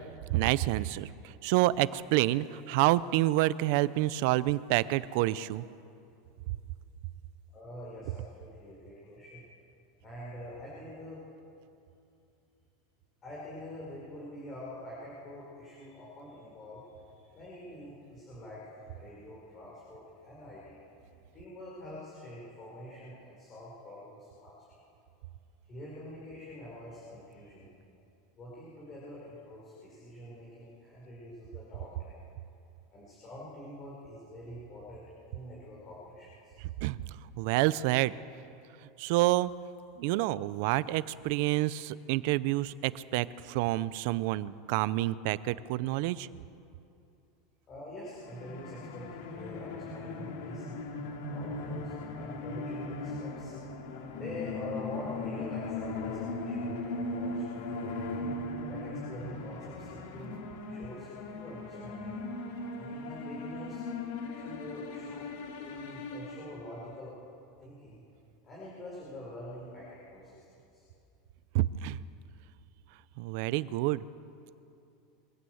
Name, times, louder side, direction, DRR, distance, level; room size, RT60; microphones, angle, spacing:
voice 1, 0.3-5.6 36.8-37.0 37.4-38.1 39.0-39.5 40.0-46.3 71.5-72.0 73.2-74.0, right 17 dB, 55° right, 17 dB, 0.6 m, -28 dB
voice 2, 7.5-9.4 10.0-11.2 13.2-18.6 18.9-20.8 21.3-24.6 25.7-27.7 28.4-32.2 32.9-36.6 47.7-50.8 51.3-53.5 53.8-57.5 57.8-58.1 58.7-60.4 60.7-62.1 62.8-63.8 64.3-67.2 67.6-68.0 68.4-70.4 70.7-70.8, left 1 dB, 25° left, -6 dB, 5.2 m, -45 dB
sound 1, 48.1-66.9, left 2 dB, 70° left, 2.8 m, -38 dB
23.5 x 16.0 x 8.0 m, 2.6 s
supercardioid pair, 160°, 0 cm